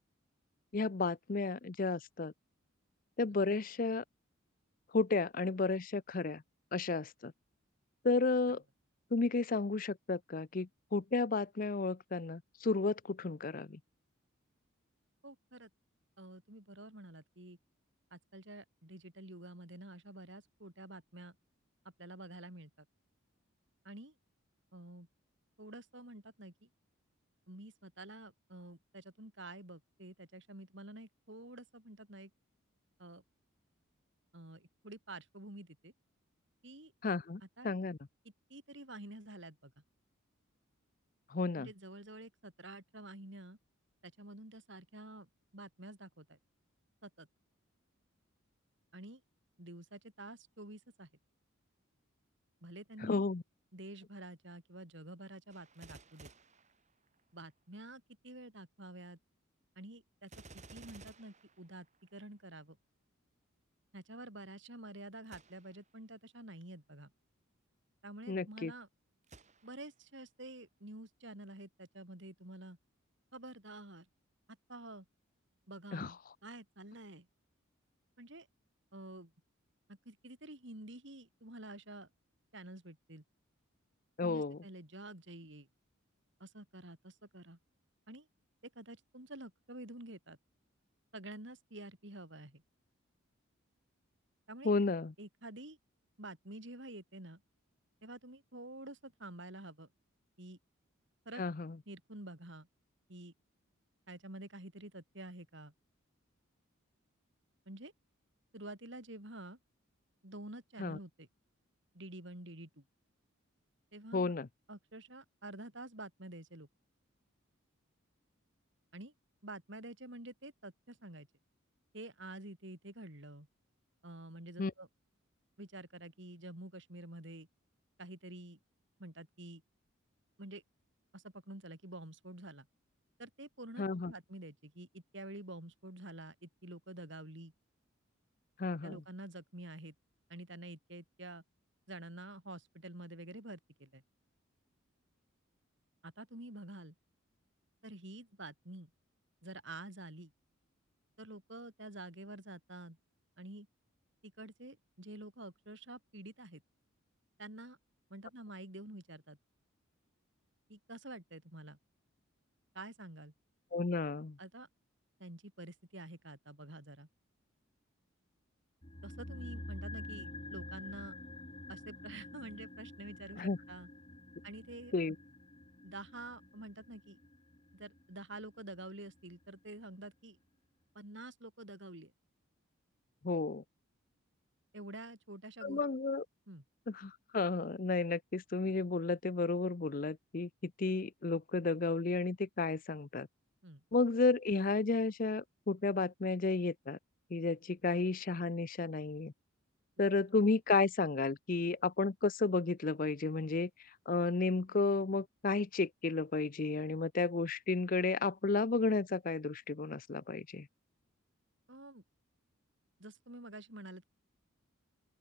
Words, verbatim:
ह्या बातम्या ज्या असतात, त्या बऱ्याचशा खोट्या आणि बऱ्याचशा खऱ्या अशा असतात. तर अ, तुम्ही काही सांगू शकतात का, की खोट्या बातम्या ओळखताना सुरुवात कुठून करावी? हो, खरंच. अ, तुम्ही बरोबर म्हणालात, की आजकालच्या डिजिटल युगामध्ये ना, अशा बऱ्याच खोट्या बातम्या आपल्याला बघायला मिळतात. आणि अ, थोडंसं म्हणतात ना, की मी स्वतःला अ, त्याच्यातून काय बघते त्याच्यापेक्षा मी तुम्हाला ना, एक थोडंसं म्हणतात ना, एक अ, अ, एक थोडी पार्श्वभूमी देते, की हां, हां. आता सांगा ना. कितीतरी वाहिन्या झाल्यात बघा. हो ना. म्हणजे जवळ-जवळ एक सतरा अठरा वाहिन्या त्याच्यामधून त्या सारख्या बातम्याच दाखवतायत सतत आणि दिवसाचे तास चोवीसच आहेत. भले त्यांनी हो. देशभराच्या किंवा जगभराच्या बातम्या दाखवू देत. बातम्या किती वेळ दाखवाव्यात आणि त्याचं किती म्हणतात ना, की उदात्तीकरण करावं, ह्याच्यावर बऱ्याचशा मर्यादा घातल्या पाहिजेत, पण त्या तशा नाहीयेत बघा. त्यामुळे नक्कीच. तुम्हाला बरेचसे असे न्यूज चॅनल आहेत त्याच्यामध्ये तुम्हाला खबरदार, आता बघा काय चाललंय. म्हणजे अ, कि कितीतरी हिंदीही तुम्हाला अशा चॅनल्स भेटतील. "सोने से हो. पहले जाग जाइये." असं करा, तसं करा आणि ते कदाचित तुमचं लक्ष वेधून घेतात. सगळ्यांनाच टी-आर-पी हवं आहे. त्यामुळे हो ना. एखादी बातमी जेव्हा येते ना, तेव्हा तुम्ही थोडंसं थांबायला हवं, की खरंच हां, हां. निरखून बघा, की त्याच्यामध्ये काहीतरी तथ्य आहे का? म्हणजे सुरुवातीला जेव्हा दोनच चॅनल हां. होते, डी-डी वन, डी-डी टू तेव्हा हो ना. अक्षरशः अर्धा तास बातम्या द्यायचे लोक आणि बातम्या द्यायचे म्हणजे ते तथ्य सांगायचे. हे आज इथे-इथे घडलं. अ, म्हणजे हं. जसं विचार करा, की जम्मू-काश्मीरमध्ये काहीतरी म्हणतात, की म्हणजे असं पकडून चला, की बॉम्बस्फोट झाला. तर ते पूर्ण हां, त्याची हां. बातमी द्यायची, की इतक्या वेळी बॉम्बस्फोट झाला, इतकी लोकं दगावली, हां, इतक्या हां. लोकांना जखमी आहेत आणि त्यांना इतक्या-इतक्या जणांना हॉस्पिटलमध्ये वगैरे भरती केलंय. आता तुम्ही बघाल, तर हीच बातमी जर आज आली, तर लोकं त्या जागेवर जातात आणि तिकडचे जे लोकं अक्षरशः पीडित आहेत, त्यांना म्हणतात ना माईक देऊन विचारतात, की "कसं वाटतंय तुम्हाला? काय सांगाल?" हो ना. आता त्यांची परिस्थिती आहे का आता बघा जरा. कसं तुम्ही म्हणतात ना, की लोकांना असे प्र म्हणजे प्रश्न विचारू शकता आणि ते ते दहा म्हणतात ना, की जर दहा लोकं दगावली असतील, तर ते सांगतात, की पन्नास लोकं दगावली आहेत. हो. एवढ्या छोट्याशा तर गोष्टी मग हं. हां, हां. नाही, नक्कीच तुम्ही जे बोललात ते बरोबर बोललात, की किती लोकं दगावली आणि ते काय सांगतात. हं. मग जर ह्या ज्या अशा खोट्या बातम्या ज्या येतात, की ज्याची काही शहानिशा नाहीये, तर तुम्ही काय सांगाल, की आपण कसं बघितलं पाहिजे? म्हणजे अ, नेमकं मग काय चेक केलं पाहिजे आणि मग त्या गोष्टींकडे आपला बघण्याचा काय दृष्टिकोन असला पाहिजे? अ, जसं तुम्ही मगाशी म्हणालात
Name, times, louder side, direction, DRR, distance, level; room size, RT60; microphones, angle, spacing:
voice 1, 0.7-2.3 3.2-4.0 4.9-6.4 6.7-7.3 8.0-8.6 9.1-13.8 37.0-38.0 41.3-41.7 53.0-53.4 68.3-68.7 75.9-76.1 84.2-84.6 94.6-95.1 101.4-101.8 110.8-111.0 114.1-114.5 124.6-124.7 133.8-134.1 138.6-139.0 163.7-164.4 173.4-173.6 174.9-175.2 183.2-183.6 185.6-186.2 186.9-193.3 193.9-197.0 197.3-199.3 200.0-203.7 204.1-210.7, left 3 dB, 40° left, 0.5 m, -32 dB
voice 2, 15.2-15.7 16.2-17.6 18.1-21.4 22.0-22.9 23.8-24.1 24.7-25.1 25.6-26.7 27.5-32.3 33.0-33.2 34.3-35.9 36.6-36.9 37.4-37.7 38.5-39.7 41.6-43.6 44.0-45.3 45.5-46.4 47.0-47.3 48.9-49.2 49.6-51.1 52.6-53.3 53.7-56.3 57.3-59.2 59.8-61.9 62.1-62.8 63.9-67.1 68.0-68.9 69.6-72.8 73.3-74.1 74.7-75.1 75.7-77.3 78.2-78.5 78.9-79.3 79.9-82.1 82.5-83.2 84.2-85.7 86.4-87.6 88.1-88.3 88.8-90.4 91.1-92.6 94.5-94.7 95.2-95.8 96.2-97.4 98.0-99.9 100.4-100.6 101.3-101.4 101.9-102.7 103.1-103.3 104.1-105.7 107.7-107.9 108.5-109.6 110.2-111.3 111.9-112.8 113.9-114.3 114.7-116.7 118.9-119.1 119.4-121.3 121.9-123.5 124.0-124.9 125.6-127.5 128.0-128.6 129.0-129.6 130.4-130.6 131.1-132.7 133.2-137.5 138.8-139.9 140.3-141.4 141.9-144.0 146.0-146.9 147.8-148.9 149.4-150.3 151.2-153.0 153.4-153.7 154.2-156.6 157.4-157.8 158.1-159.4 160.7-161.8 162.7-163.3 164.4-164.7 165.2-167.1 169.0-171.2 171.7-173.9 174.4-175.1 175.8-177.2 177.7-180.4 180.9-182.1 184.7-185.8 186.5-186.6 193.6-193.8 211.7-212.0 213.0-214.1, right 1 dB, 60° right, 4.0 m, -49 dB
Gunshot gunfire, 55.5-57.5 60.2-62.3 65.2-65.9 66.5-66.6 69.2-70.0 70.6-70.7, right 3 dB, 35° right, 6.6 m, -57 dB
sound 1, 168.8-179.1 179.3-179.4, left 2 dB, 25° left, 5.5 m, -48 dB
open air
head